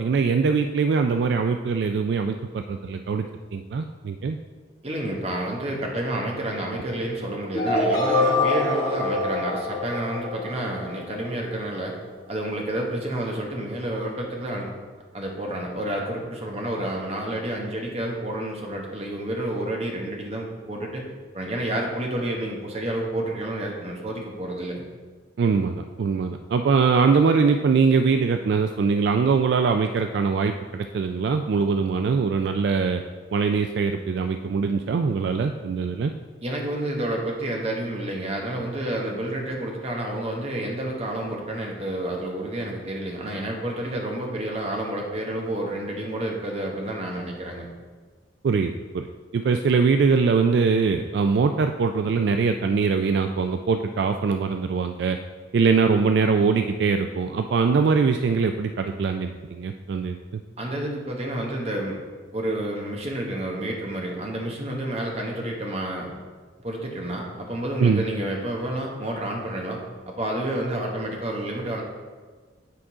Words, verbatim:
ஏன்னா எந்த வீட்லயுமே அந்த மாரி அமைப்புகள் எதுவுமே அமைக்கப்படுறதில்ல. கவனிச்சிருக்கீங்களா நீங்க? இல்லைங்க. இப்ப வந்து கட்டாயமா அமைக்கிறாங்க. அமைக்கலைன்னு சொல்ல முடியாது. ஆனா எங்க இதுல பேரளவுல தான் அமைக்கிறாங்க. அரசு சட்டங்கள் வந்து பார்த்தீங்கன்னா, நீ கடுமையா இருக்கிறனால, அது உங்களுக்கு ஏதாவது பிரச்சனை வருதுன்னு சொல்லிட்டு மேல வட்டத்துக்கு தான் அத போடுறாங்க. ஒரு குறிப்பிட்டு சொல்லப்போனா ஒரு நாலு அடி, அஞ்சு அடிக்காவது போடணும்னு சொல்ற இடத்துல, இவங்க வெறும் ஒரு அடி, ரெண்டு அடிக்கு தான் போட்டுட்டு ஏன்னா யார் குழி தோண்டி நீங்க சரியா அளவு போட்டுருக்கீங்களான்னு சோதிக்க போறதில்ல. உண்மதான், உண்மதான். அப்ப அந்த மாரி இப்ப நீங்க வீடு கட்டினதா சொன்னீங்கல்ல, அங்க உங்களால அமைக்கிறக்கான வாய்ப்பு கிடைச்சதுங்களா? முழுவதுமான ஒரு நல்ல மழைநீர் சேகரிப்பு இது அமைக்க முடிஞ்சுச்சா உங்களால அந்த இதுல? எனக்கு வந்து இதோட பத்தி அந்த அறிவு இல்லைங்க. அதனால வந்து அந்த பில் ரேட்டே குடுத்துட்டேன். ஆனா அவங்க வந்து எந்த அளவுக்கு ஆழம் போட்டுருக்கான்னு எனக்கு அதுல உறுதியா எனக்கு தெரியலைங்க. ஆனா என்ன பொறுத்தவரைக்கும் அது ரொம்ப பெரியலாம் ஆழம் போட பேரளவுக்கு ஒரு ரெண்டு அடியும் கூட இருக்காது அப்படின்னு தான் நான் நினைக்கிறேங்க. புரியுது, புரியுது. இப்ப சில வீடுகள்ல வந்து அ மோட்டார் போடுறதுல நெறைய தண்ணீர வீணாக்குவாங்க. போட்டுட்டு ஆஃப் பண்ண மறந்துருவாங்க. இல்லைன்னா ரொம்ப நேரம் ஓடிக்கிட்டே இருக்கும். அப்ப அந்த மாரி விஷயங்கள எப்படி தடுக்கலாம்னு நினைக்கிறீங்க? அந்த இதுக்கு. அந்த இதுக்கு பார்த்தீங்கன்னா வந்து இந்த ஒரு மிஷின் இருக்குங்க. ஒரு மீட்டர் மாரி. அந்த மிஷின் வந்து மேல தண்ணி தொட்டிட்ட மா பொருத்திட்டோம்னா, அப்பம்போது ம். உங்களுக்கு நீங்க எப்ப எப்பலாம் மோட்டர் ஆன் பண்றீங்களோ, அப்போ அதுவே வந்து ஆட்டோமேட்டிக்கா ஒரு லிமிட்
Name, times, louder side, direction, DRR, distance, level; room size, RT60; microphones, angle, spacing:
voice 1, 0.0-3.3 3.5-4.4 25.4-33.0 33.3-36.1 48.4-49.1 49.3-55.2 55.5-60.4 67.8-68.0, right 5 dB, 60° right, 6 dB, 0.3 m, -22 dB
voice 2, 4.8-12.0 12.3-14.7 15.1-21.0 21.3-24.8 36.4-47.7 60.6-62.0 62.3-66.1 66.6-69.8 70.1-71.8, right 1 dB, 35° right, 0 dB, 1.1 m, -29 dB
sound 1, 7.5-11.5, left 2 dB, 30° left, 1.1 m, -25 dB
8.6 x 3.8 x 4.8 m, 1.4 s
head